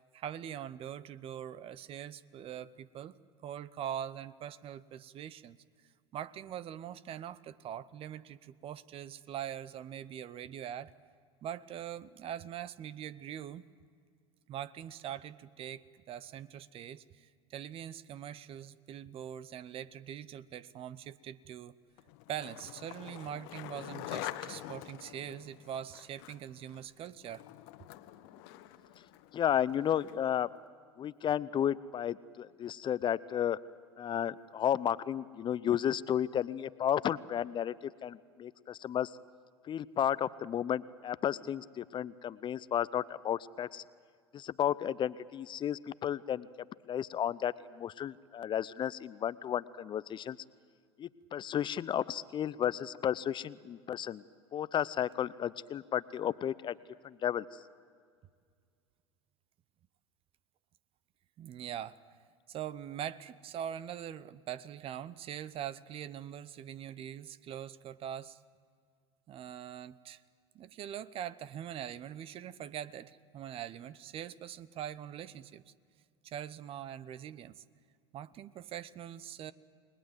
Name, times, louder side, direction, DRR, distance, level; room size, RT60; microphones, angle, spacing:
voice 1, 0.1-5.6 6.1-10.9 11.4-13.6 14.5-21.8 22.3-27.4 61.4-62.0 62.5-68.4 69.3-70.2 70.5-75.6 76.2-77.6 78.1-79.5, right 10 dB, 40° right, 19 dB, 0.9 m, -43 dB
Skateboard, 22.0-30.3, left 15 dB, 60° left, 1.3 m, -46 dB
voice 2, 29.3-30.5 31.0-33.6 34.0-39.2 39.6-43.8 44.3-46.5 46.9-50.4 51.0-54.2 54.5-56.7 57.0-57.6, left 10 dB, 35° left, 18 dB, 0.7 m, -33 dB
29.5 x 20.5 x 8.0 m, 2.1 s
hypercardioid pair, 80°, 15 cm